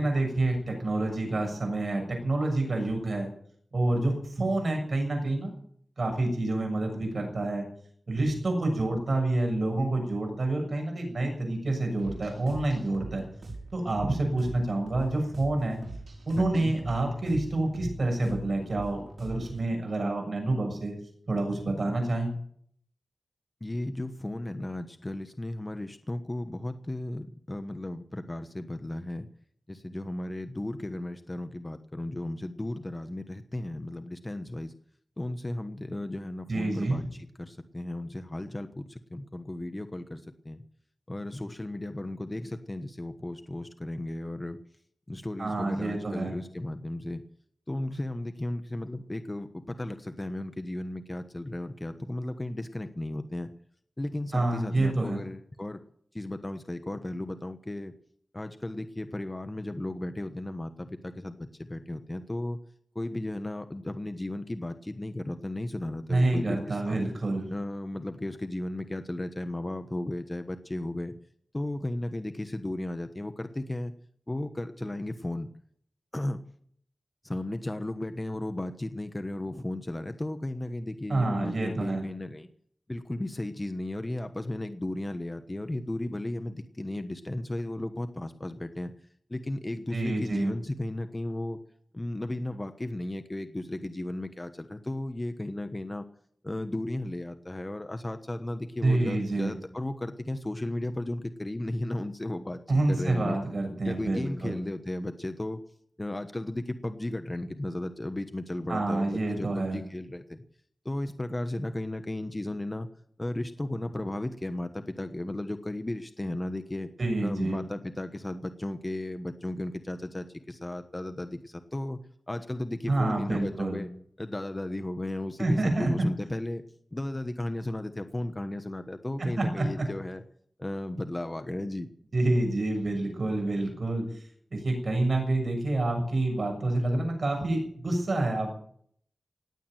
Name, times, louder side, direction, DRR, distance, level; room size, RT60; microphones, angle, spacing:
voice 1, 0.0-3.3 3.7-5.5 6.0-7.7 8.1-13.2 13.7-15.8 16.3-20.9 21.3-22.3 36.5-37.1 45.4-46.3 54.3-55.2 66.1-67.5 81.1-82.0 89.9-90.5 98.8-99.5 102.7-104.6 108.7-109.8 117.0-117.6 122.9-123.8 125.4-126.1 129.2-129.9 132.1-134.0 134.5-138.5, right 2 dB, 55° right, 2 dB, 6.9 m, -28 dB
sound 1, 12.0-19.7, right 2 dB, 75° right, 5.8 m, -42 dB
voice 2, 16.4-16.8 23.6-29.3 29.7-34.7 35.2-40.6 41.1-44.6 45.1-47.2 47.7-53.5 54.0-55.8 56.1-57.9 58.3-62.6 62.9-67.0 67.5-71.1 71.5-73.9 74.3-75.5 76.1-76.4 77.2-82.5 82.9-88.9 89.3-91.6 91.9-96.0 96.4-102.6 102.9-103.4 103.8-105.6 106.0-110.4 110.8-112.9 113.2-116.9 117.2-122.0 122.3-123.9 124.2-126.6 126.9-130.2 130.6-131.9, left 1 dB, 25° left, 8 dB, 1.2 m, -35 dB
18.5 x 8.4 x 9.2 m, 0.64 s
wide cardioid pair, 70°, 0 cm